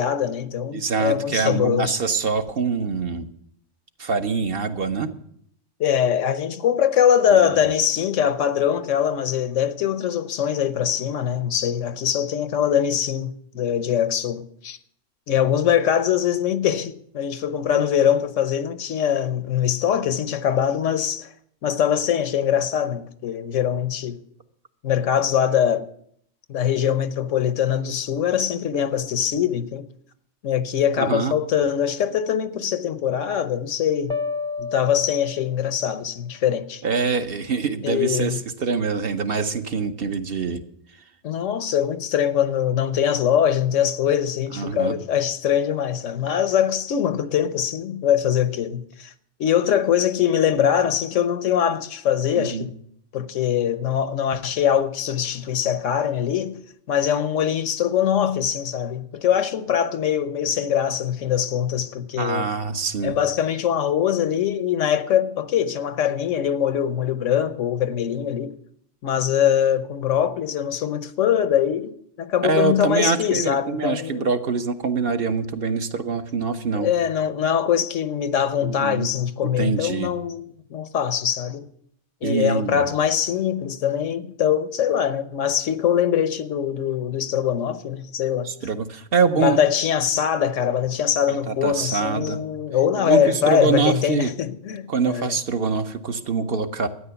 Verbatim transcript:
né? Então, Exato, é que é a massa só com farinha e água, né? É, a gente compra aquela da, da Nissin, que é a padrão, aquela, mas é, deve ter outras opções aí para cima, né? Não sei. Aqui só tem aquela da Nissin, da, de Yakisoba. Em alguns mercados, às vezes, nem tem. A gente foi comprar no verão para fazer, não tinha no estoque, assim, tinha acabado, mas mas estava sem. Achei engraçado, né? Porque geralmente mercados lá da, da região metropolitana do Sul era sempre bem abastecido, enfim. E aqui acaba uhum. faltando. Acho que até também por ser temporada, não sei. Tava sem, achei engraçado, assim, diferente. É, deve e... ser estranho mesmo, ainda mais assim que, que de... Nossa, é muito estranho quando não tem as lojas, não tem as coisas, assim, a gente fica, uhum. acha estranho demais, sabe? Mas acostuma com o tempo, assim, vai fazer o quê? E outra coisa que me lembraram, assim, que eu não tenho hábito de fazer, acho que porque não, não achei algo que substituísse a carne ali, mas é um molhinho de estrogonofe, assim, sabe? Porque eu acho um prato meio, meio sem graça, no fim das contas, porque ah, é basicamente um arroz ali, e na época, ok, tinha uma carninha ali, um molho, molho branco ou vermelhinho ali, mas uh, com brócolis eu não sou muito fã, daí acabou é, que eu nunca mais fiz, que, sabe? Eu então, acho que brócolis não combinaria muito bem no estrogonofe, não. É, não, não é uma coisa que me dá vontade, assim, de comer, Entendi. então não, não faço, sabe? E é um prato mais simples também, então, sei lá, né? Mas fica o lembrete do, do, do estrogonofe, né? Sei lá. Estrogonofe. É, o bom... Batatinha assada, cara, batatinha assada no forno, assada. Assim, ou não, é, vai, estrogonofe, quem tem... Quando eu faço estrogonofe, eu costumo colocar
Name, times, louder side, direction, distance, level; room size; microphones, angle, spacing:
voice 1, 0.0-2.0 5.8-14.8 15.3-21.3 21.6-24.2 24.8-25.9 26.5-29.8 30.4-34.2 34.6-36.8 37.8-38.4 41.2-49.1 49.4-52.7 53.1-56.6 56.9-62.5 63.0-68.5 69.0-74.3 76.7-81.7 82.2-88.5 89.3-95.3, left 9 dB, 90° left, 1.2 m, -22 dB
voice 2, 0.7-3.3 4.0-5.1 7.3-7.4 31.0-31.3 36.8-40.6 44.5-45.0 52.3-52.6 62.2-63.2 72.4-76.9 78.6-79.1 79.6-80.1 82.2-82.9 88.4-89.6 91.3-92.4 93.0-93.2 93.5-94.3 94.9-96.9, right 5 dB, 55° right, 1.1 m, -24 dB
sound 1, 34.1-36.0, left 4 dB, 5° left, 0.6 m, -31 dB
13.0 x 9.4 x 7.0 m
omnidirectional pair, 1.2 m